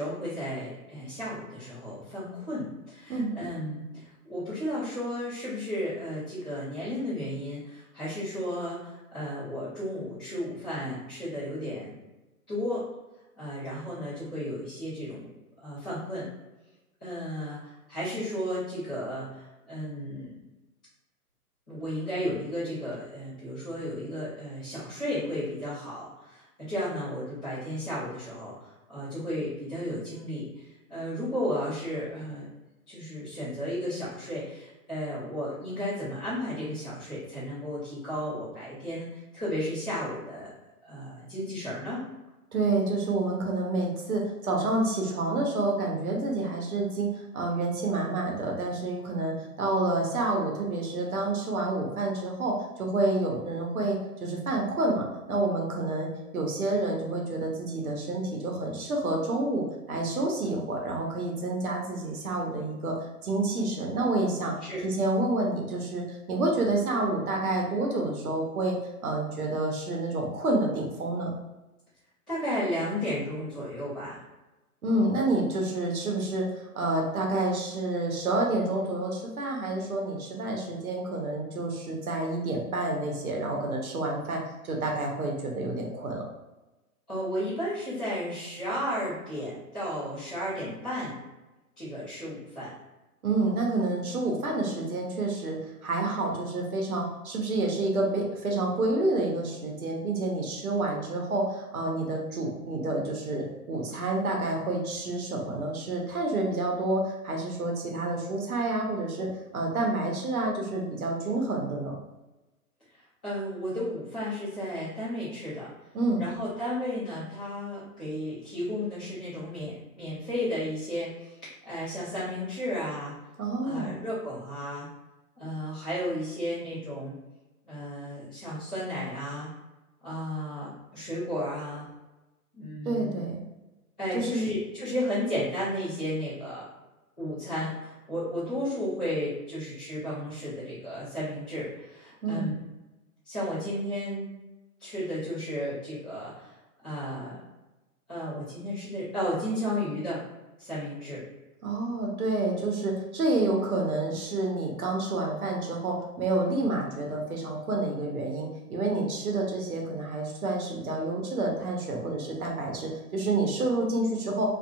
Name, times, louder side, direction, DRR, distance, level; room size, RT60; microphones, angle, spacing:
voice 1, 0.0-12.0 12.5-12.8 13.4-15.2 15.6-16.3 17.0-20.4 21.7-30.5 30.9-32.5 32.9-40.5 40.8-42.0 64.7-64.8 72.3-74.2 87.1-91.2 91.8-92.7 113.2-115.7 116.2-121.3 121.6-123.1 123.6-124.9 125.4-127.1 127.6-129.5 130.0-131.8 132.5-133.2 134.0-136.6 137.2-142.5 143.2-144.3 144.8-146.5 146.8-147.5 148.1-150.2 150.6-151.2, equal, 5° left, -16 dB, 0.3 m, -33 dB
voice 2, 42.5-63.0 63.2-64.5 64.8-68.8 69.0-71.3 74.8-76.5 76.7-86.2 93.2-95.6 95.8-112.0 115.9-116.2 123.4-123.9 132.9-133.4 134.1-134.5 142.2-142.5 151.6-164.5, right 2 dB, 70° right, 0 dB, 0.8 m, -29 dB
2.7 x 2.4 x 2.3 m, 1.1 s
figure-of-eight pair, 115°, 45 cm